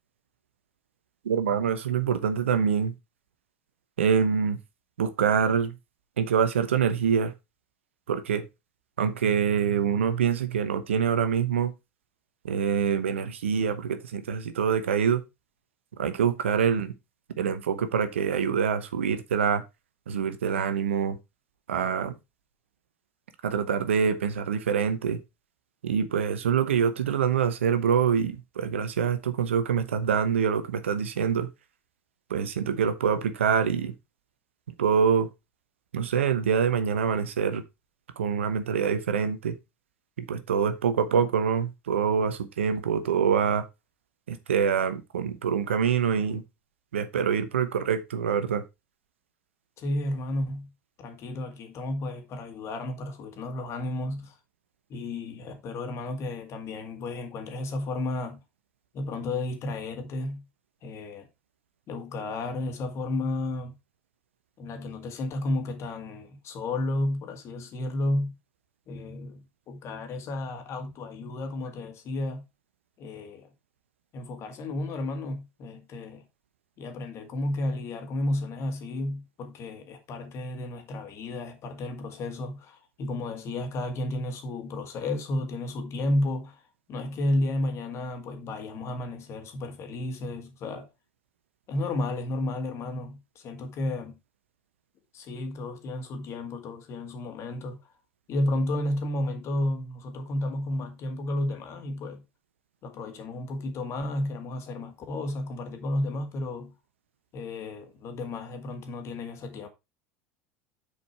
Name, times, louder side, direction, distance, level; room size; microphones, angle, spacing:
voice 1, 1.2-2.9 4.0-4.6 5.0-5.8 6.2-7.3 8.1-8.5 9.0-11.7 12.4-15.2 16.0-16.9 17.4-19.6 20.1-21.2 21.7-22.2 23.4-25.2 25.8-31.5 32.3-33.9 34.8-35.3 35.9-37.6 38.2-39.5 40.2-43.6 44.3-46.4 46.9-48.6, right 7 dB, 85° right, 0.9 m, -25 dB
voice 2, 49.8-50.7 51.0-54.4 54.9-58.4 58.9-60.4 60.8-61.3 61.9-63.8 64.6-68.4 68.9-72.4 73.0-73.5 74.1-76.2 76.8-86.6 86.9-90.9 91.7-94.2 95.1-97.8 98.3-102.2 102.8-106.7 107.3-109.7, left 1 dB, 45° left, 2.1 m, -32 dB
6.9 x 5.0 x 4.5 m
hypercardioid pair, 80°, 6 cm